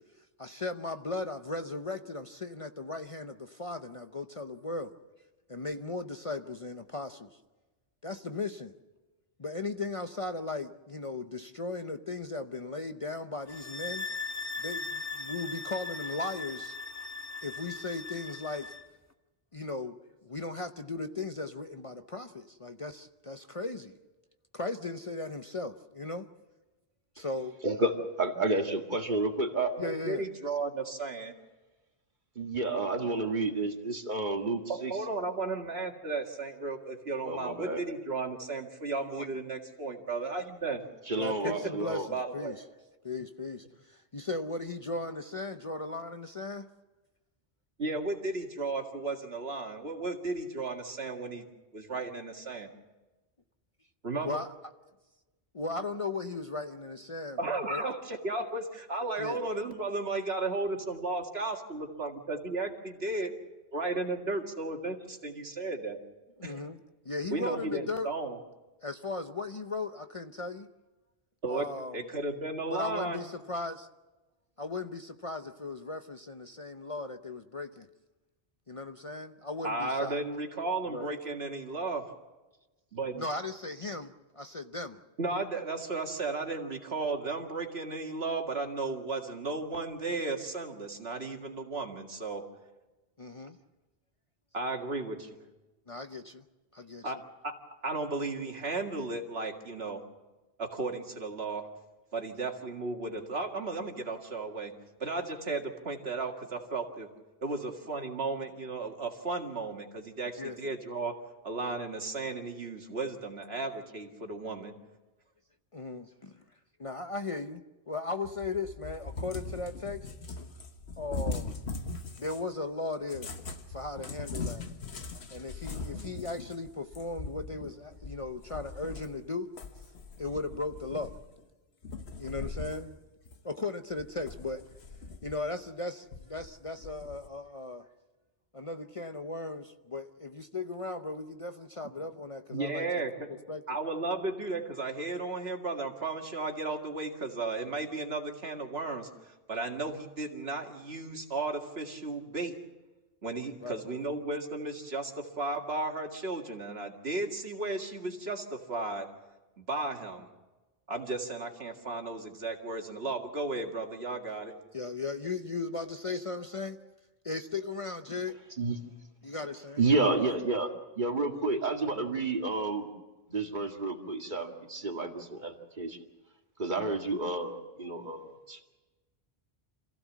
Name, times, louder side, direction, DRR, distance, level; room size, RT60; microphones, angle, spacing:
voice 1, 0.4-4.9 5.5-7.4 8.0-8.7 9.4-14.0 14.6-16.7 17.4-18.7 19.5-20.0 20.2-23.9 24.5-26.3 27.2-27.6 29.8-30.2 39.1-39.3 41.2-42.6 43.0-46.7 54.2-54.5 55.5-57.4 57.7-57.8 59.2-59.4 66.4-66.8 67.0-68.1 68.8-70.7 71.5-72.1 72.7-73.9 74.6-77.9 78.7-80.2 80.9-81.1 83.1-85.0 93.2-93.6 95.9-96.4 96.7-97.1 110.4-110.6 115.7-116.4 116.8-120.1 121.0-121.6 122.2-123.3 123.7-124.6 125.3-129.5 130.2-131.1 132.2-133.0 133.4-134.6 135.2-137.9 138.5-143.0 143.3-143.6 153.6-153.8 164.7-166.9 167.2-168.4 169.2-169.8, left 3 dB, 35° left, 8 dB, 0.7 m, -37 dB
sound 1, 13.5-18.9, left 4 dB, 15° left, 1.2 m, -39 dB
voice 2, 27.6-29.7 32.4-34.9 37.3-37.8 41.1-42.1 168.6-168.8 169.8-170.7 171.0-172.9 173.3-176.0 176.6-178.6, right 2 dB, 45° right, 3 dB, 2.2 m, -30 dB
voice 3, 29.8-31.3 34.7-40.8 42.1-42.6 47.8-51.5 51.7-52.7 54.0-54.4 57.4-63.3 63.7-66.0 66.4-66.6 67.3-68.4 71.4-71.7 71.9-73.2 79.6-82.0 82.9-83.3 85.2-92.5 94.5-95.3 97.0-97.2 97.4-97.5 97.8-100.0 100.6-101.7 102.1-107.1 107.4-111.2 111.4-114.7 142.5-143.3 143.7-152.6 153.2-159.1 159.6-160.3 160.9-164.5, right 3 dB, 75° right, 3 dB, 2.3 m, -34 dB
Cat, 118.2-122.5 123.0-129.2 129.6-131.4 131.8-132.9 133.3-133.4 133.9-135.5 136.1-137.3, left 3 dB, 85° left, 1.5 m, -40 dB
27.0 x 15.5 x 7.4 m, 1.1 s
omnidirectional pair, 1.1 m